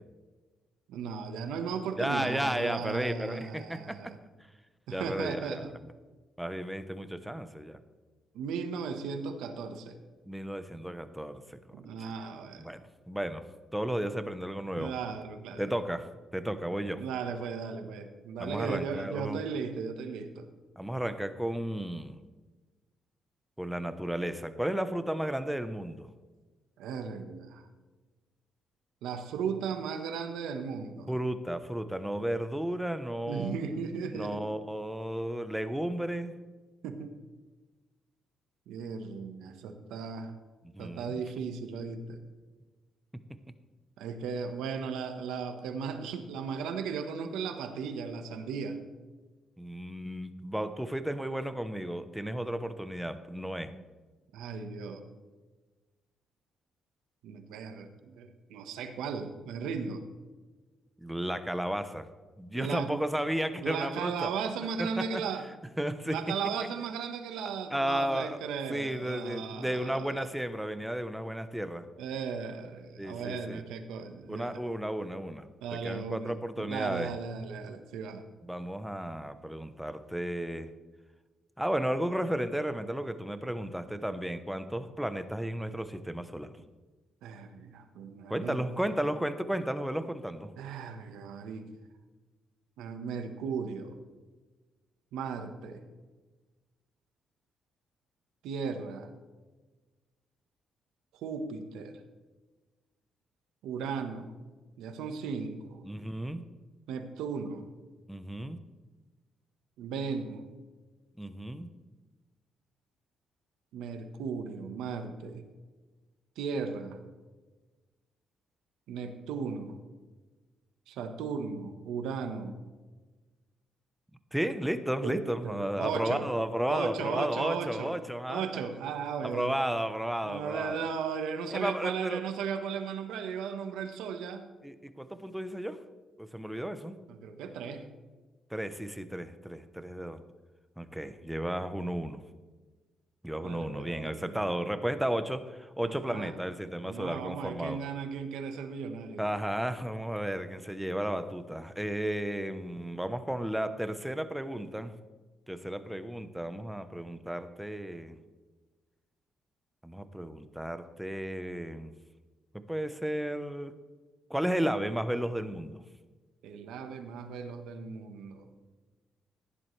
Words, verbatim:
No, ya no hay más Ya, ya, oportunidades. ya, perdí, perdí. Ya. Ya perdí, ya, ya. Más bien me diste muchos chances ya. mil novecientos catorce. mil novecientos catorce, concha. Ah, Bueno, bueno. bueno, todos los días se aprende algo nuevo. Claro, Te claro. toca, te toca, voy yo. Dale, pues, dale, pues. Dale, Vamos a que yo, arrancar, yo estoy listo, yo estoy listo. vamos a arrancar con, con la naturaleza. ¿Cuál es la fruta más grande del mundo? Verga. La fruta más grande del mundo. Fruta, fruta, no verdura, no, no legumbre. Verga, eso está, eso está Ujú. difícil, ¿oíste? Es que, bueno, la, la, que más, la más grande que yo conozco es la patilla, la sandía. Mm, va- tú fuiste muy bueno conmigo. Tienes otra oportunidad. No es. Ay, Dios. Ver- No sé cuál, me rindo. La calabaza. Yo La, tampoco sabía que era una la fruta. calabaza más grande que la... La calabaza es Sí. más grande que la... No te Ah, sí, de, de- de una buena creo. siembra, venía de unas buenas tierras. Eh, Sí, sí, bueno, sí. qué coño. Una, una, una, una. Te Dale, quedan cuatro bueno. Dale, dale, oportunidades. dale, dale. Sí, va. Vamos a preguntarte. Ah, bueno, algo referente de repente a lo que tú me preguntaste también. ¿Cuántos planetas hay en nuestro sistema solar? Verga, pues, Cuéntalos, marica. cuéntalos, cuéntalos, cuéntalos, velos contando. Verga, marica. Ah, Mercurio, Marte, Tierra, Júpiter, Urano, ya son cinco. Ujú, Neptuno, ujú, Venus, ujú. Mercurio, Marte, Tierra, Neptuno, Saturno, Urano. Sí, listo, listo. Ah, Ocho, Aprobado, aprobado, ocho, aprobado. ocho, Ocho, ocho, ocho, Ocho. ajá. Ah, bueno. Aprobado, aprobado, No, aprobado. no, no, yo no Epa, sabía cuál pero, era, yo no pero- sabía cuál era más nombrar, yo iba a nombrar el sol ya. ¿y, y cuántos puntos hice yo? Pues se me olvidó eso. No, creo que tres. Tres, sí, sí, tres, tres, tres de dos. Ok, llevas uno, uno. Llevas uno, Dale, uno. pues. Bien, aceptado. Respuesta ocho, ocho planetas del Ajá. sistema solar Vamos a ver quién conformado. gana, quién quiere ser millonario. Ajá, vamos a ver quién se lleva la batuta. Eh, vamos con la tercera pregunta. Tercera pregunta, vamos a preguntarte, vamos a preguntarte, ¿qué puede ser? ¿Cuál es el ave más veloz del mundo? El ave más veloz del mundo.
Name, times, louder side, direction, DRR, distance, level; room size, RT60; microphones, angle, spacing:
voice 1, 0.9-4.2 4.9-5.7 8.3-10.0 11.7-12.7 14.8-15.7 17.0-20.5 26.8-27.7 29.0-31.1 33.3-34.4 36.8-37.2 38.7-40.3 40.8-42.2 44.0-48.8 54.3-55.0 57.2-60.0 62.5-62.9 63.6-65.4 66.1-70.2 72.0-74.6 75.6-78.2 87.2-88.9 90.5-91.8 92.8-93.9 95.1-95.8 98.4-99.1 101.1-102.0 103.6-104.3 104.8-105.8 106.9-107.7 109.8-110.4 113.7-115.4 116.4-117.0 118.9-119.8 120.9-122.6 125.0-126.3 126.7-127.9 128.3-129.5 130.2-134.5 137.1-137.8 143.4-144.6 145.8-146.3 146.8-149.2 166.4-168.5, right 6 dB, 90° right, 7 dB, 1.2 m, -36 dB
voice 2, 2.0-4.1 4.9-5.7 6.4-7.8 10.3-12.1 12.6-13.4 13.7-14.9 15.6-16.1 16.3-17.0 18.4-19.4 20.8-22.2 23.6-26.1 31.1-33.6 34.1-36.3 40.7-41.2 49.6-53.7 61.0-62.1 62.4-64.3 64.8-65.2 65.8-66.2 67.7-68.4 68.7-71.8 73.0-73.6 74.3-75.5 75.8-77.1 78.4-80.7 81.6-86.5 88.3-90.5 105.8-106.4 108.1-108.6 111.2-111.7 124.3-128.6 129.2-130.9 131.5-132.2 134.6-135.8 136.2-136.9 138.5-140.2 140.8-142.2 143.2-147.8 149.2-154.9 155.5-158.2 159.8-161.9 162.5-163.7 164.3-165.8, right 1 dB, 5° right, 10 dB, 0.9 m, -33 dB
15.0 x 11.0 x 3.3 m, 1.3 s
cardioid pair, 90°, 0 cm